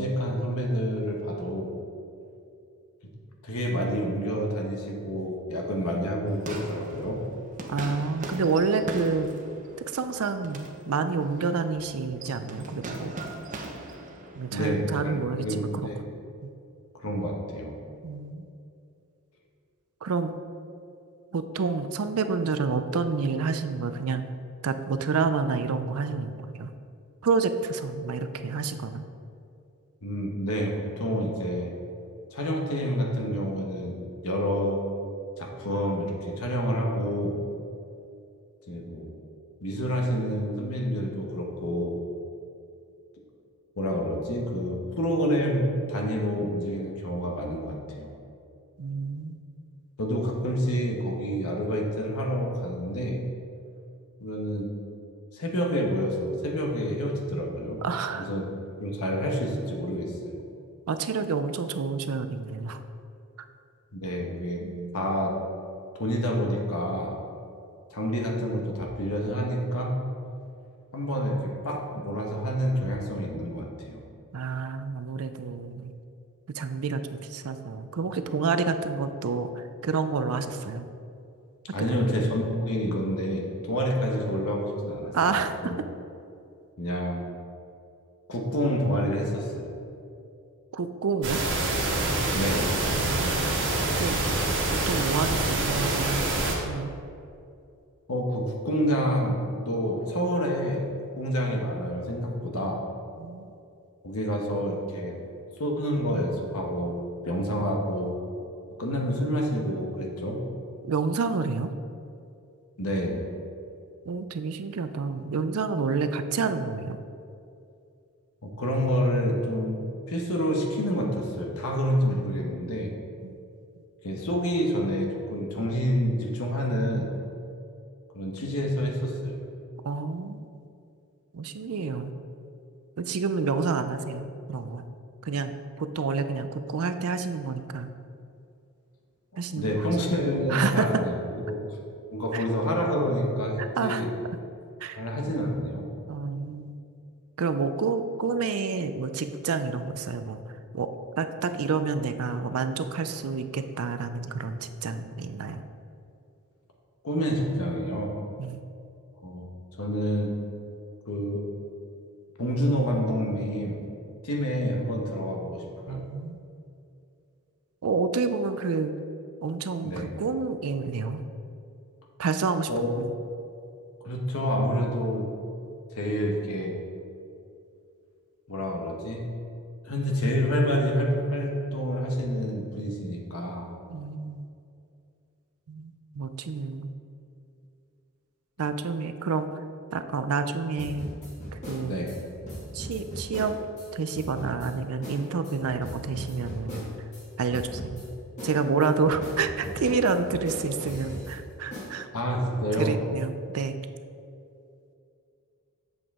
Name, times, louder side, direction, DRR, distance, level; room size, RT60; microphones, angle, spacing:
voice 1, 0.0-1.7 3.4-7.2 14.5-16.0 16.9-17.8 30.0-31.7 32.3-34.8 35.4-37.4 38.7-39.2 39.6-42.0 43.8-48.1 50.0-53.2 54.2-54.7 55.3-57.8 58.2-58.4 58.8-60.4 63.9-64.6 64.9-65.4 65.9-67.2 67.9-70.0 70.9-74.0 81.7-85.8 86.8-87.2 88.3-89.7 92.3-92.7 98.1-100.9 101.2-102.8 104.0-105.2 105.6-108.2 108.8-110.4 112.8-113.3 118.4-122.9 124.0-127.1 128.1-129.4 139.6-141.2 141.5-141.6 142.1-144.1 145.0-145.9 157.0-158.2 159.2-159.5 159.8-160.3 161.1-161.4 162.4-163.9 164.2-166.0 169.8-170.1 172.7-172.9 174.0-175.3 175.9-176.8 178.5-179.3 179.8-183.7 191.8-192.2 202.1-203.0, equal, 80° left, 1 dB, 1.1 m, -28 dB
sound 1, 6.3-14.5, right 2 dB, 35° right, 0.7 m, -40 dB
voice 2, 7.7-9.3 9.9-13.2 14.3-15.9 16.4-16.5 18.0-18.5 20.0-20.3 21.3-24.2 24.6-26.7 27.2-29.0 48.8-49.4 57.8-58.3 60.9-62.8 64.6-65.1 74.3-75.9 76.5-80.9 81.7-82.3 85.1-85.7 90.7-91.4 92.9-93.6 94.0-94.2 94.8-96.2 96.5-96.9 103.2-103.5 110.8-111.7 114.1-117.0 123.2-123.4 129.8-130.7 131.3-132.1 133.0-134.8 135.2-137.9 139.4-139.8 140.5-141.0 142.3-142.5 143.6-144.1 144.8-145.0 146.1-146.7 147.4-150.4 150.7-150.9 151.2-155.6 158.4-158.6 165.9-166.4 167.8-168.9 169.4-171.2 172.2-173.1 183.9-184.5 185.7-186.9 188.6-189.5 189.9-191.1 191.7-192.0 192.7-193.6 193.9-196.9 197.4-198.0 198.4-202.1 202.8-203.8, right 4 dB, 75° right, 10 dB, 0.5 m, -29 dB
sound 2, 91.2-96.6, right 2 dB, 55° right, 1.4 m, -26 dB
sound 3, 190.8-193.9 194.2-194.7 195.0-195.2 195.4-197.2 197.5-198.1 198.4-201.4 201.7-201.9, equal, 30° left, 1.9 m, -38 dB
7.9 x 6.9 x 3.7 m, 2.5 s
head